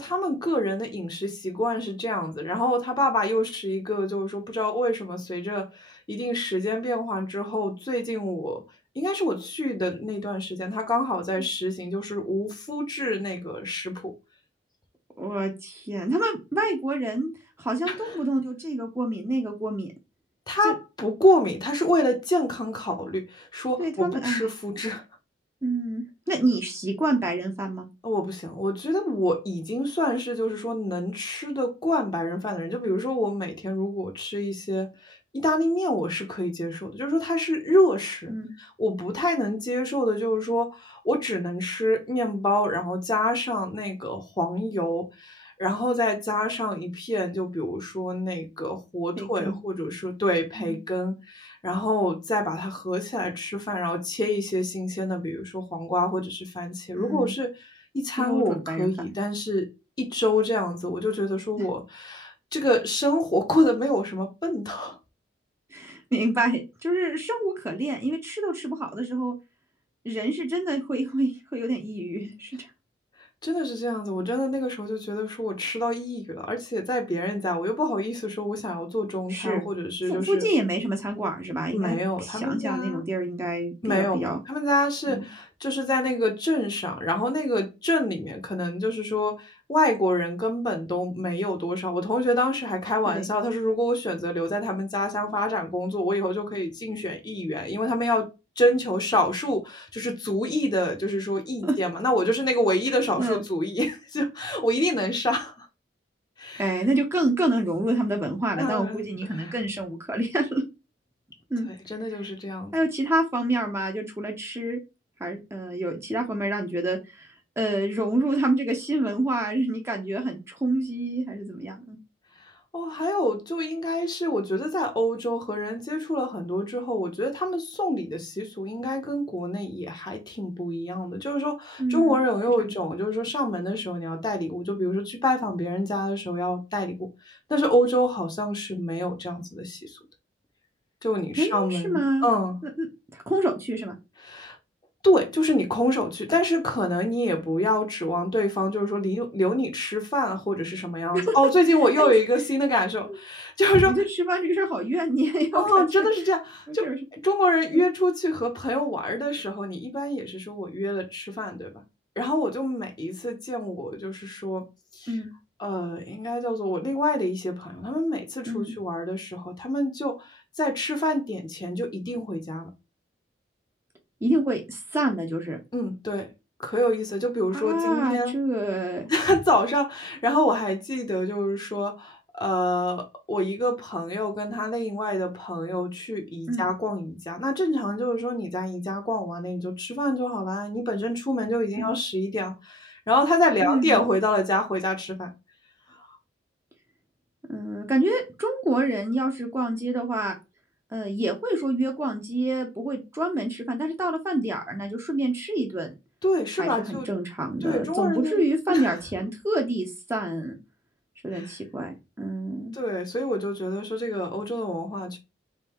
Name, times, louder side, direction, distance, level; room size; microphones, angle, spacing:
voice 1, 0.0-8.6 9.0-14.1 17.8-18.2 20.5-25.0 28.0-38.3 38.8-59.7 60.0-65.0 73.4-80.4 81.7-83.0 83.8-98.3 98.6-105.7 106.4-106.7 108.6-109.5 111.9-112.7 122.7-140.0 141.0-142.6 144.2-144.6 145.0-154.0 155.5-161.7 162.2-164.7 164.9-165.1 165.6-172.7 175.7-176.3 176.6-178.3 179.1-195.3 196.0-196.2 206.2-207.1 207.6-208.4 208.7-208.9 211.3-211.5 212.7-215.2, left 1 dB, 25° left, 0.7 m, -26 dB
voice 2, 15.2-17.3 17.6-19.9 20.6-20.7 23.8-24.4 25.6-27.9 38.3-38.5 49.2-49.6 50.6-50.8 57.0-57.3 58.2-58.9 65.7-69.4 70.0-72.5 79.3-79.6 80.1-84.4 85.1-85.3 93.1-93.3 101.6-101.7 103.2-103.4 106.6-110.6 111.5-111.7 112.7-114.8 115.2-117.3 117.6-122.0 131.8-132.2 141.4-142.3 142.8-142.9 143.1-144.0 151.1-151.3 152.0-152.1 153.1-153.2 153.9-155.9 156.7-157.0 157.7-157.8 165.1-165.3 168.4-168.7 174.2-175.6 177.5-179.1 186.5-186.7 191.8-192.0 193.6-194.0 197.5-200.3 200.9-205.9 206.6-210.6 211.2-212.8, right 1 dB, 15° right, 0.6 m, -27 dB
3.5 x 2.6 x 4.3 m
head